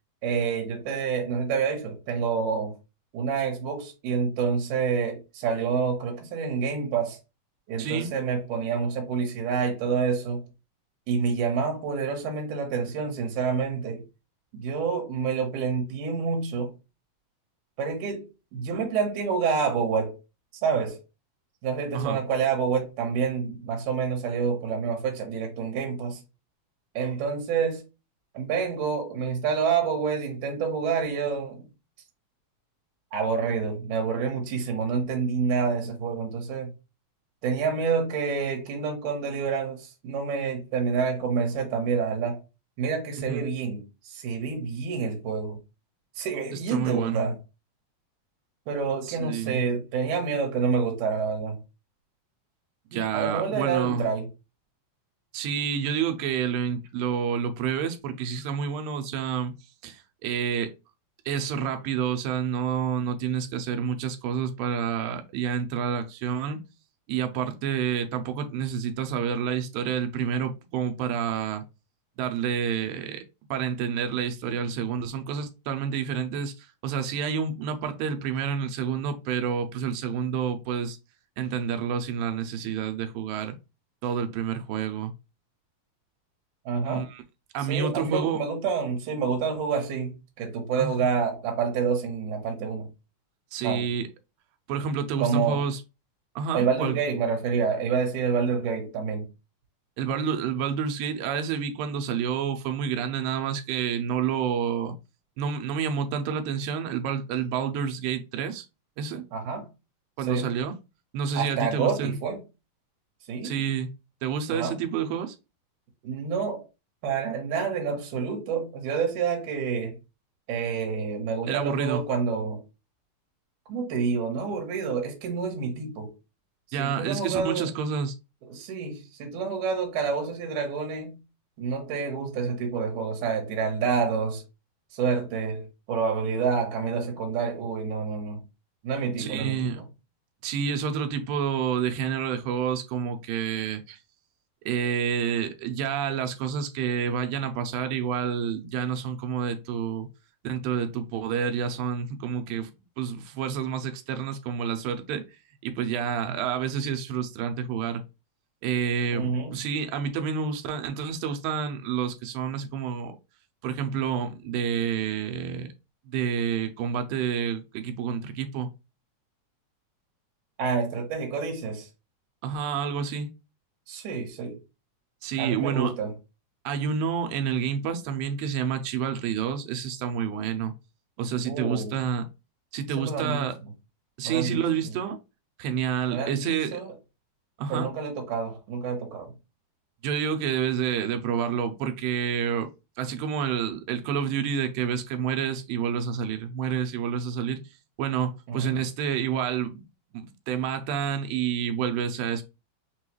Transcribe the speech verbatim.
Eh, yo te, no sé si te había dicho, tengo una Xbox y entonces salió, creo que salió en Game Pass, y Sí, entonces me ponía mucha publicidad y todo eso, y me llamaba poderosamente la atención, sinceramente. Yo me lo planteé mucho, pero es que yo me planteé jugar a Abowet, ¿sabes? No sé si te suena ajá. cuál es Abowet, también más o menos salió por la misma fecha, directo en Game Pass. Entonces, vengo, me instalo Abowed, intento jugar y yo, aburrido, me aburrí muchísimo, no entendí nada de ese juego. Entonces, tenía miedo que Kingdom Come Deliverance no me terminara de convencer también, la verdad. Mira que se ve Ujú. bien, se ve bien el juego, se ve Está bien muy de bueno. verdad, pero que no Sí. sé, tenía miedo que no me gustara, la verdad. A lo Ya, mejor le daré un bueno. try. Sí, yo digo que lo, in- lo, lo pruebes porque sí está muy bueno, o sea, eh, es rápido, o sea, no, no tienes que hacer muchas cosas para ya entrar a acción y aparte tampoco necesitas saber la historia del primero como para darle, para entender la historia del segundo, son cosas totalmente diferentes, o sea, sí hay un- una parte del primero en el segundo, pero pues el segundo puedes entenderlo sin la necesidad de jugar todo el primer juego. Mm, Ajá. a mí Sí, a otro mí me, me juego, gustan, sí, me gustan los juegos así, que tú puedes ajá, jugar la parte dos en la parte uno, ¿sabes? si, por ejemplo, te gustan Como juegos, el ajá, Baldur's ¿cuál? Gate me refería, iba a decir el Baldur's Gate también. El, Baldur- el Baldur's Gate, a ese vi cuando salió, fue muy grande, nada más que no lo, no, no me llamó tanto la atención, el, Bal- el Baldur's Gate tres ese, Ajá, cuando sí. salió. No sé si a ti Hasta te GOTY gusten, fue, sí. si te gusta ese Ajá. tipo de juegos. No, para nada en absoluto. Yo decía que eh, me Era gustan los juegos aburrido. cuando, ¿cómo te digo? No aburrido, es que no es mi tipo. Si Ya, tú no has es que son muchas jugado, cosas. sí, si tú no has jugado Calabozos y Dragones, no te gusta ese tipo de juegos, ¿sabes? Tirar dados, suerte, probabilidad, camino secundario. Uy, no, no, no. No es mi tipo, no es mi Sí, tipo. sí, es otro tipo de género de juegos como que eh, ya las cosas que vayan a pasar igual ya no son como de tu, dentro de tu poder, ya son como que pues fuerzas más externas como la suerte y pues ya a veces sí es frustrante jugar. Eh, Ujú. sí, a mí también me gustan, entonces te gustan los que son así como, por ejemplo, de, de combate de equipo contra equipo. Ah, estratégico dices. Ajá, algo así. Sí, sí. A Sí, mí me bueno, gusta. hay uno en el Game Pass también que se llama Chivalry dos, ese está muy bueno. O sea, si te Uh, gusta, si te Eso me lo han gusta, dicho. Me lo sí, han sí lo has dicho, sí. visto, Me genial. lo han Ese, dicho, pero ajá, nunca lo he tocado. Nunca lo he tocado. yo digo que debes de, de probarlo porque así como el, el Call of Duty de que ves que mueres y vuelves a salir, mueres y vuelves a salir, bueno, pues en Ujú. este igual te matan y vuelves a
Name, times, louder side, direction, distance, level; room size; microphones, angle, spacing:
voice 1, 0.2-2.7 3.1-7.2 7.7-10.4 11.1-14.0 14.5-16.7 17.8-20.2 20.6-21.0 21.6-26.2 26.9-27.8 28.3-31.7 33.1-36.7 37.4-42.4 42.8-45.6 46.2-47.4 48.7-51.6 53.1-54.3 86.7-87.1 87.7-92.9 93.6-93.9 95.2-95.6 96.5-99.3 109.3-109.7 110.3-110.5 111.4-112.4 113.3-113.5 114.5-114.8 116.0-116.6 117.0-120.0 120.5-122.6 123.7-126.1 126.8-127.7 128.4-131.2 131.6-134.4 134.9-138.4 138.8-139.7 156.3-156.4 159.1-159.6 170.6-171.9 173.9-174.6 175.4-176.1 181.4-182.0 183.0-183.5 184.2-184.6 186.1-186.9 187.7-189.3 198.5-198.8, right 5 dB, 70° right, 2.5 m, -28 dB
voice 2, 7.8-8.1 21.9-22.2 43.3-43.4 46.7-47.3 49.0-49.6 52.9-54.1 55.3-59.5 59.8-60.7 61.3-66.6 67.1-71.6 72.2-73.2 73.5-81.0 81.4-83.6 84.0-85.1 86.8-87.2 87.5-88.4 90.8-91.0 93.5-94.1 94.7-95.8 96.4-97.0 100.0-105.0 105.4-108.7 109.0-109.2 110.2-110.7 111.1-112.2 113.4-113.9 114.2-115.4 121.5-122.0 126.7-128.2 139.2-139.8 140.4-144.0 144.7-150.1 150.4-152.7 153.0-155.2 155.6-158.0 158.6-163.2 163.6-165.7 166.1-168.7 172.4-173.3 175.2-175.9 176.7-180.7 181.2-182.3 182.7-183.6 184.2-185.2 185.6-186.8 187.6-187.9 190.0-192.7 193.0-197.6 198.0-199.8 200.1-202.4, right 7 dB, 85° right, 2.4 m, -29 dB
6.0 x 2.3 x 3.0 m
omnidirectional pair, 4.0 m